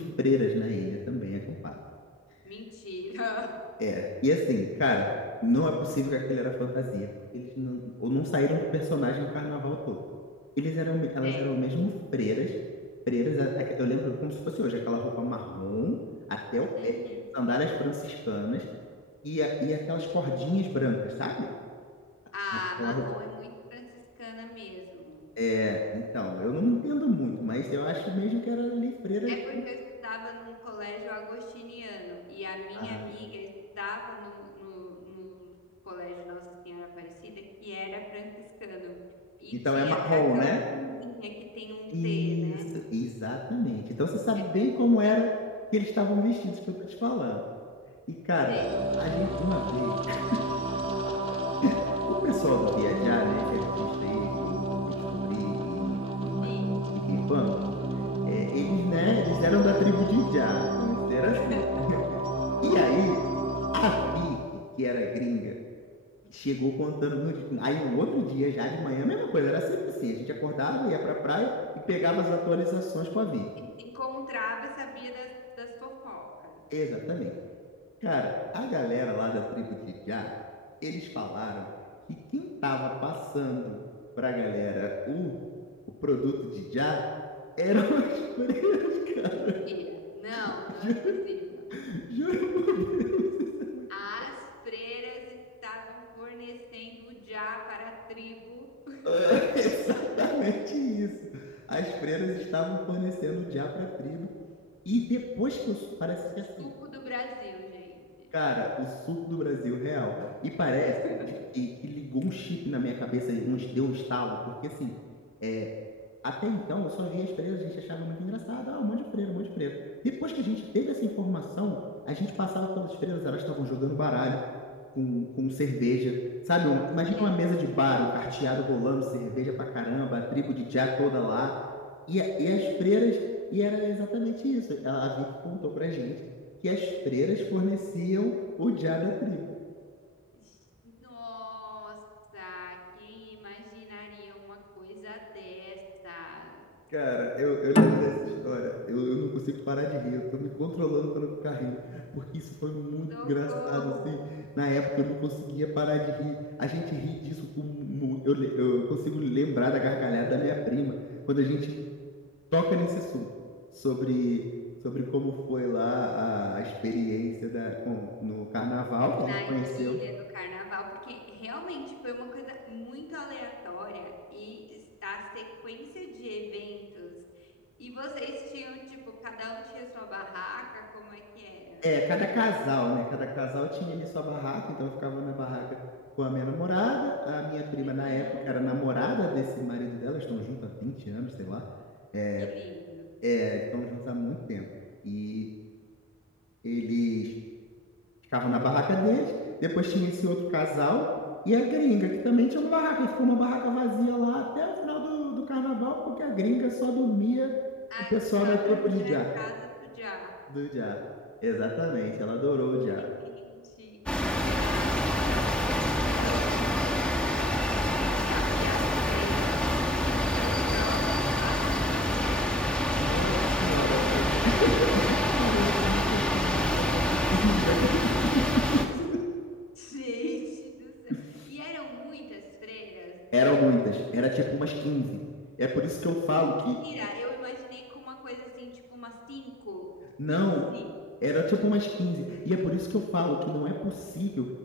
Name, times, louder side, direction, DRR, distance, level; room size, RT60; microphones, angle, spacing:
voice 1, 0.0-1.8 3.8-5.1 5.4-7.1 7.3-10.0 10.6-12.5 13.1-16.0 16.3-16.9 17.3-18.7 19.2-21.5 22.8-23.0 25.4-29.6 32.7-33.1 39.6-40.6 41.9-42.6 42.9-45.3 45.7-47.4 48.1-48.6 49.0-50.4 51.6-51.8 52.1-56.0 56.4-56.5 57.1-57.5 57.9-61.6 61.9-62.2 62.6-63.2 63.7-64.4 64.8-65.6 66.3-73.5 76.7-77.3 78.0-80.3 80.8-81.7 82.3-83.8 84.2-85.3 86.0-87.0 87.6-89.5 90.3-90.4 90.8-91.1 91.7-93.3 93.7-93.9 99.0-104.3 104.9-106.7 108.3-110.9 111.6-114.4 114.6-114.9 115.4-115.7 116.2-119.7 120.0-121.8 122.1-124.4 124.9-126.1 126.5-131.5 132.1-133.2 133.5-136.2 136.6-139.5 146.9-161.0 161.3-161.8 162.5-163.3 163.7-164.4 164.8-170.0 181.8-185.7 186.2-191.6 192.1-192.5 193.2-194.7 195.0-195.5 196.6-197.3 198.3-199.3 199.6-201.1 201.4-207.5 208.1-209.3 210.5-211.0 211.4-213.1 216.2-216.5 223.0-229.2 231.1-231.5 233.3-235.1 235.6-236.8 240.2-240.7 241.2-244.5, left 2 dB, 65° left, 1 dB, 2.2 m, -28 dB
voice 2, 2.4-3.5 11.2-11.7 16.8-17.2 22.3-25.2 29.3-33.5 33.7-35.5 35.8-38.3 38.6-38.9 39.4-42.7 44.5-44.7 45.0-45.2 46.6-46.7 48.5-48.8 52.4-52.6 56.4-56.8 61.3-61.9 73.6-75.3 75.6-76.6 89.3-91.6 93.9-94.4 94.6-99.1 106.2-106.3 106.6-108.3 110.8-111.3 127.1-127.4 140.3-140.6 140.8-142.0 142.3-146.6 153.1-154.2 169.2-177.5 177.8-181.9 187.8-188.6 192.4-193.1 207.9-208.2 208.4-210.3 212.7-215.5 216.0-223.0 229.8-231.1 231.5-233.2 236.3-239.9 240.3-240.8, left 2 dB, 90° left, 1 dB, 4.5 m, -39 dB
sound 1, 48.6-64.3, right 1 dB, 25° right, 2.2 m, -31 dB
sound 2, 147.7-150.9, left 1 dB, 30° left, 1.5 m, -28 dB
sound 3, 214.1-228.8, left 1 dB, 5° left, 2.2 m, -27 dB
28.0 x 23.0 x 6.1 m, 2.1 s
head